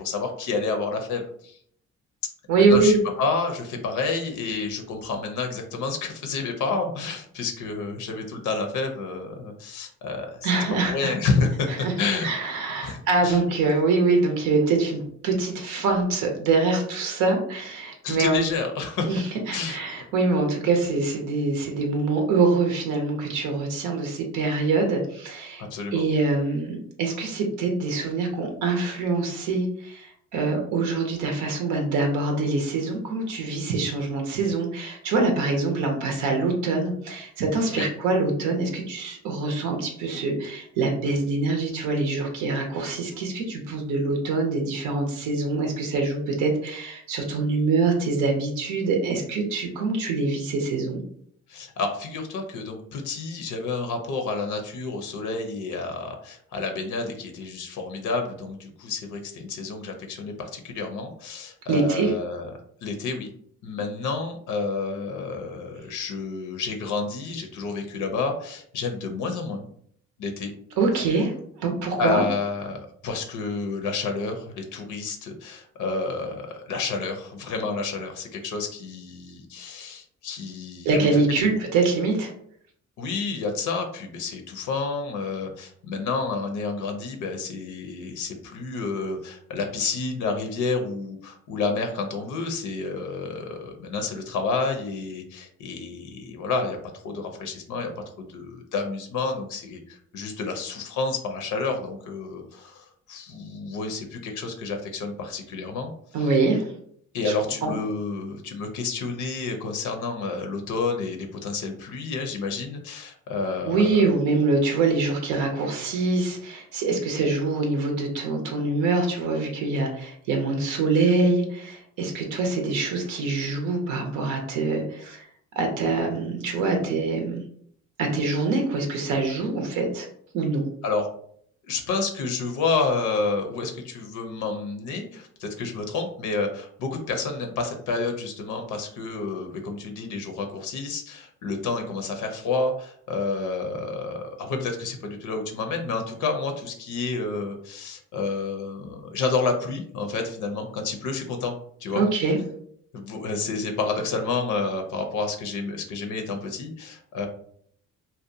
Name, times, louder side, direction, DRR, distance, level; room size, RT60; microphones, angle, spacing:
voice 1, 0.0-1.6 2.6-10.5 10.9-11.7 12.0-12.3 12.8-13.4 18.0-19.1 19.5-19.8 25.7-26.0 37.7-37.9 51.5-62.5 62.8-63.3 63.6-69.7 70.2-70.5 72.0-81.5 83.0-96.8 97.0-97.9 98.2-105.9 106.2-106.3 107.1-114.1 130.8-131.1 131.6-151.5 151.8-152.0 152.9-157.3, left 4 dB, 75° left, 4 dB, 0.5 m, -29 dB
voice 2, 2.5-3.0 10.4-11.1 11.8-11.9 12.2-18.4 19.1-25.6 25.9-51.0 61.7-62.1 70.8-72.2 80.8-82.3 106.1-106.7 107.2-107.3 107.6-107.7 113.6-125.3 125.6-127.4 128.0-130.1 130.3-130.6 151.9-152.4, right 3 dB, 90° right, 2 dB, 0.6 m, -24 dB
2.6 x 2.1 x 2.6 m, 0.64 s
cardioid pair, 90°, 30 cm